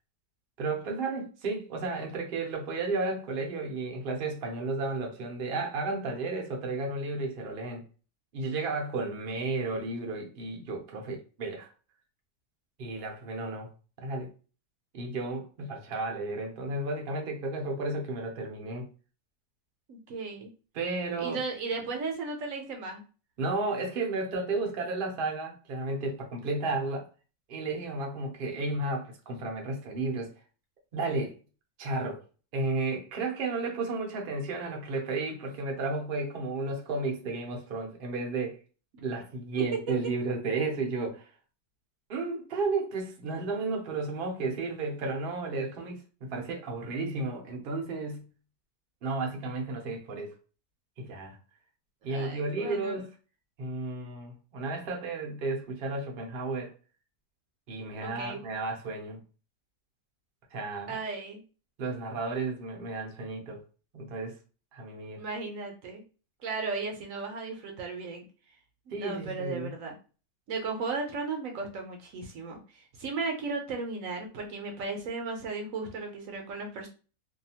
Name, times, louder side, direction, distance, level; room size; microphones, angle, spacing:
voice 1, 0.6-7.8 8.3-11.7 12.8-13.7 14.0-14.3 14.9-18.9 20.7-21.4 23.4-27.1 27.5-30.3 30.9-31.4 31.8-32.2 32.5-38.6 39.0-41.3 42.1-48.3 49.0-50.3 51.0-51.4 52.0-53.1 53.6-56.7 57.7-59.2 60.5-61.0 61.8-63.6 63.9-64.4 64.7-65.2 68.9-69.7, right 3 dB, 55° right, 0.6 m, -33 dB
voice 2, 19.9-20.5 21.2-23.0 52.1-53.0 58.0-58.4 60.9-61.4 65.2-66.0 66.4-68.2 68.9-69.9 70.5-76.9, right 4 dB, 70° right, 1.0 m, -35 dB
2.7 x 2.3 x 2.7 m
omnidirectional pair, 1.6 m